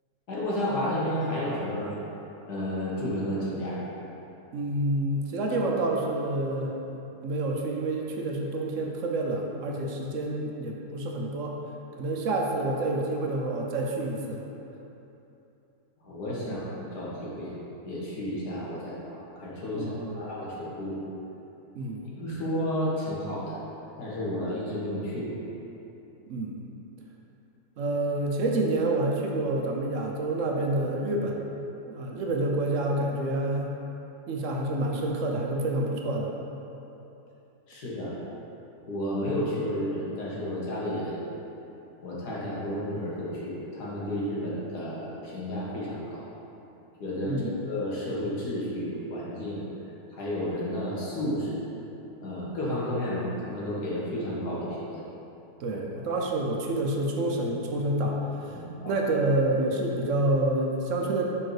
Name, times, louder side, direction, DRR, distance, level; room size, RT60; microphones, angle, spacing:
voice 1, 0.3-2.0 2.5-3.8 16.0-17.5 17.8-21.0 22.2-23.6 24.0-25.4 37.7-38.4 38.9-41.2 42.0-46.2 47.0-49.6 50.1-51.6 52.2-55.0 58.5-59.0, left 1 dB, 90° left, -7 dB, 2.0 m, -32 dB
voice 2, 4.5-6.7 7.2-11.5 12.0-14.4 16.5-16.6 19.7-20.2 21.7-22.1 26.3-26.6 27.8-31.4 31.9-33.7 34.3-36.3 47.2-47.5 55.6-58.6 58.9-61.3, right 2 dB, 65° right, 0 dB, 0.9 m, -28 dB
5.5 x 4.4 x 4.8 m, 3.0 s
omnidirectional pair, 1.7 m